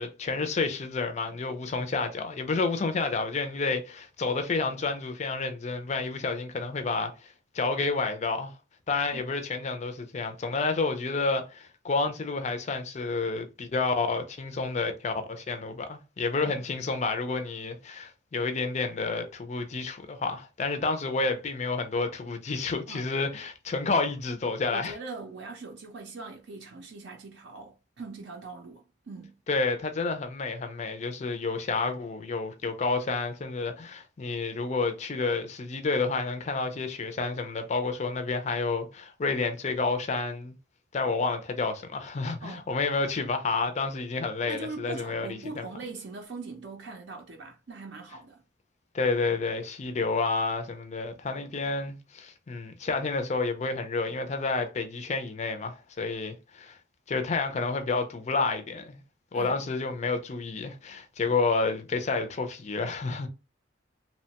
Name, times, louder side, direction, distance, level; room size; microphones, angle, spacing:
voice 1, 0.0-8.6 8.9-25.0 29.5-40.5 40.9-45.6 48.9-56.8 57.1-59.0 59.3-63.3, left 3 dB, 35° left, 0.4 m, -30 dB
voice 2, 24.7-29.4 42.4-42.6 44.5-48.4 59.3-59.6, right 3 dB, 60° right, 0.5 m, -41 dB
2.9 x 2.1 x 2.8 m
head